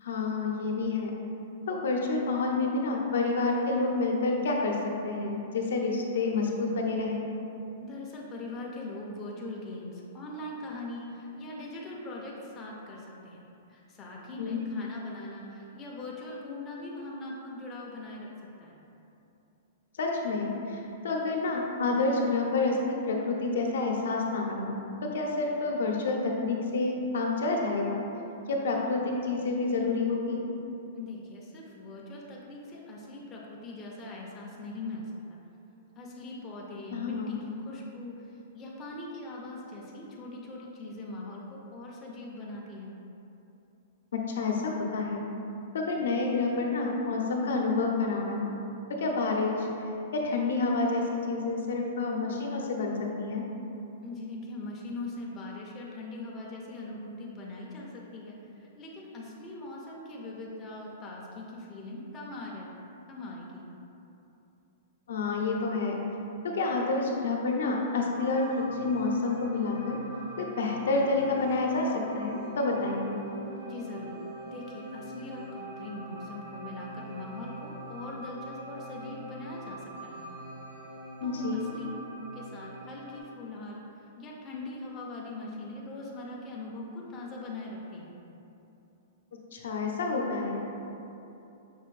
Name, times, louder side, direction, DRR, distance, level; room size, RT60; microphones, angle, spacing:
voice 1, 0.0-1.1 1.7-4.8 5.0-7.2 14.4-14.6 20.0-28.0 28.5-30.4 36.9-37.5 44.1-45.2 45.7-48.6 48.9-53.4 65.1-66.0 66.4-70.0 70.3-73.2 81.2-81.7 89.5-90.7, left 3 dB, 80° left, 0 dB, 0.6 m, -29 dB
voice 2, 7.8-13.4 13.7-18.3 18.6-18.7 30.9-35.4 36.0-43.0 54.0-62.7 63.1-63.7 73.6-80.3 81.2-81.9 82.3-88.2, left 2 dB, 15° left, -3 dB, 0.4 m, -41 dB
sound 1, 68.1-83.2, equal, 80° right, 1.1 m, -43 dB
5.2 x 2.5 x 3.2 m, 2.9 s
hypercardioid pair, 175°, 0 cm